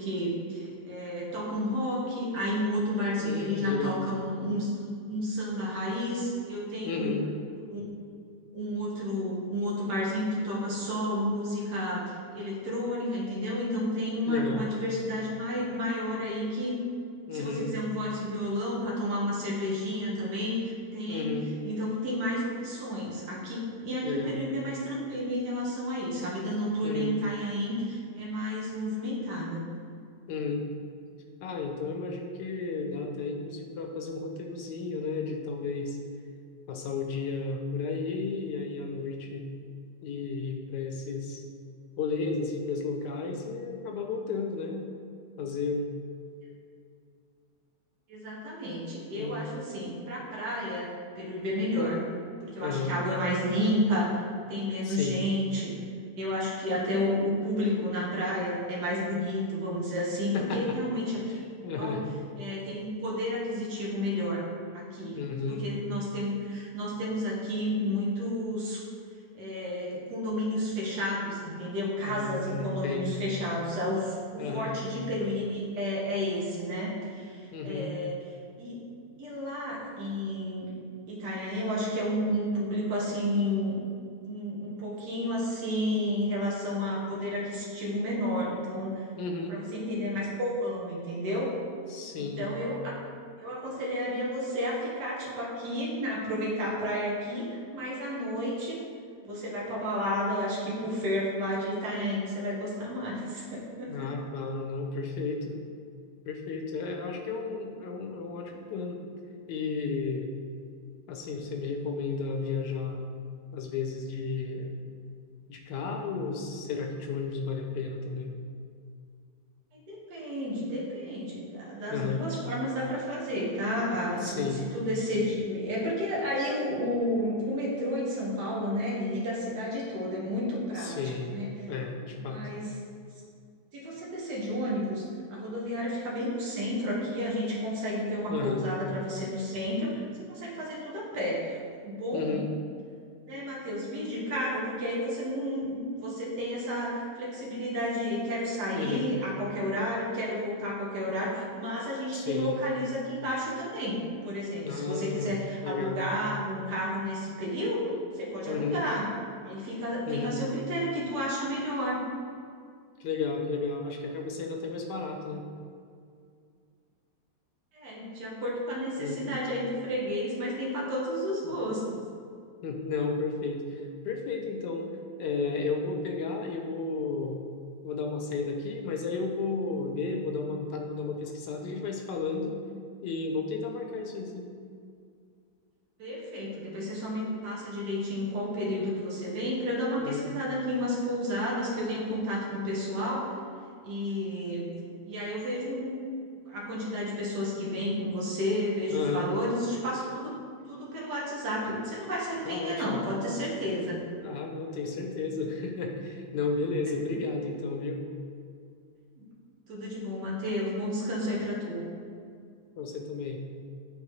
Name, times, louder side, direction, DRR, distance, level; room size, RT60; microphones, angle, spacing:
voice 1, 0.0-7.2 7.7-7.8 8.5-16.8 17.3-29.6 48.1-52.0 52.4-54.2 54.5-55.7 56.2-61.4 61.8-62.0 62.4-64.5 64.7-65.2 65.5-68.8 69.3-78.2 78.6-78.9 79.2-80.7 81.1-83.8 84.2-89.1 89.5-91.5 92.2-93.0 93.4-98.8 99.2-104.1 119.7-131.5 132.3-132.7 133.7-135.0 135.3-140.0 140.3-141.6 141.8-142.4 143.3-159.1 159.4-162.0 167.7-172.0 186.0-193.4 193.8-194.7 195.0-195.9 196.5-200.4 200.7-204.0 209.2-209.3 209.7-211.9, equal, 75° right, -5 dB, 1.8 m, -31 dB
voice 2, 3.2-4.0 6.8-7.3 14.3-14.7 17.3-17.7 21.1-21.5 24.0-24.4 26.8-27.1 30.3-30.7 31.4-36.0 36.7-39.5 40.0-41.4 42.0-44.9 45.4-45.9 49.1-49.4 52.6-53.0 54.8-55.2 60.3-60.8 61.6-62.0 65.1-65.6 72.1-73.2 74.4-74.8 77.5-78.0 89.2-89.6 91.9-92.5 103.9-105.6 106.3-109.0 109.5-110.3 111.1-113.0 113.5-114.7 115.5-118.3 121.9-122.2 124.2-124.6 130.7-131.3 131.7-132.4 138.3-138.6 142.1-142.5 148.7-149.1 152.1-152.6 154.6-156.0 158.4-158.8 160.1-160.4 163.0-165.5 169.0-169.3 171.4-171.5 172.6-174.9 175.2-177.4 177.8-182.6 183.0-184.5 190.0-190.3 198.9-199.3 202.4-203.0 204.2-208.1 212.8-213.4, left 4 dB, 80° left, 3 dB, 1.3 m, -33 dB
10.0 x 3.5 x 3.2 m, 2.2 s
omnidirectional pair, 1.8 m